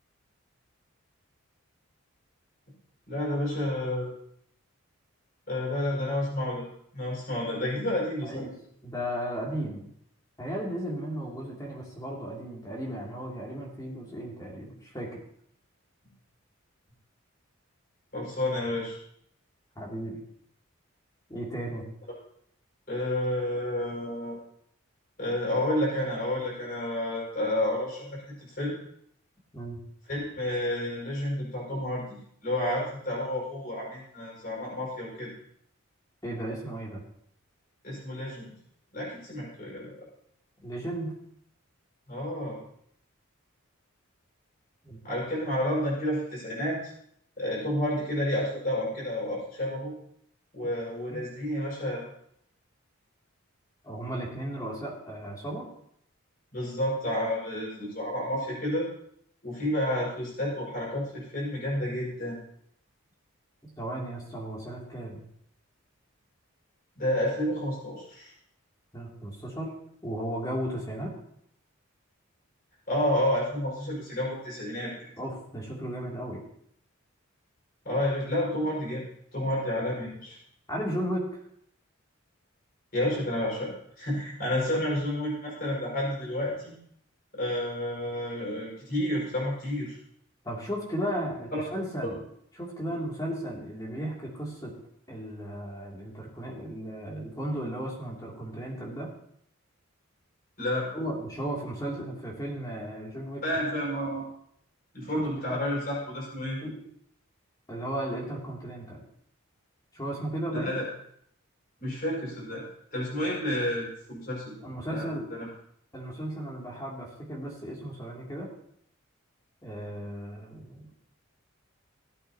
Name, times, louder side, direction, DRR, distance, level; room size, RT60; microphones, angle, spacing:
voice 1, 3.1-4.1 5.5-6.7 6.9-8.5 18.1-19.0 22.9-24.4 25.2-28.7 30.1-35.3 37.8-38.5 38.9-40.1 42.1-42.6 45.0-46.9 47.4-49.9 50.5-52.0 56.5-58.9 59.4-62.4 67.0-68.3 72.9-75.1 77.9-79.1 79.3-80.4 82.9-83.7 84.0-86.7 87.3-90.0 91.5-91.6 92.0-92.1 100.6-100.9 103.4-104.2 104.9-106.6 110.5-110.8 111.8-112.7 112.9-114.5 114.9-115.5, left 1 dB, 40° left, -5 dB, 5.3 m, -30 dB
voice 2, 8.8-9.9 10.4-15.2 19.8-20.2 21.3-21.9 29.5-29.8 36.2-37.0 40.6-41.2 44.8-45.0 50.6-50.7 51.1-51.2 53.8-55.7 63.8-65.2 68.9-69.8 70.0-71.2 75.2-76.4 80.7-81.4 84.7-84.9 90.4-92.2 92.6-94.7 95.1-99.1 100.9-103.4 105.1-105.6 106.6-106.8 107.7-109.0 109.9-110.8 114.6-115.3 115.9-118.5 119.6-120.9, right 1 dB, 15° left, -3 dB, 2.7 m, -35 dB
18.0 x 8.5 x 2.9 m, 0.69 s
head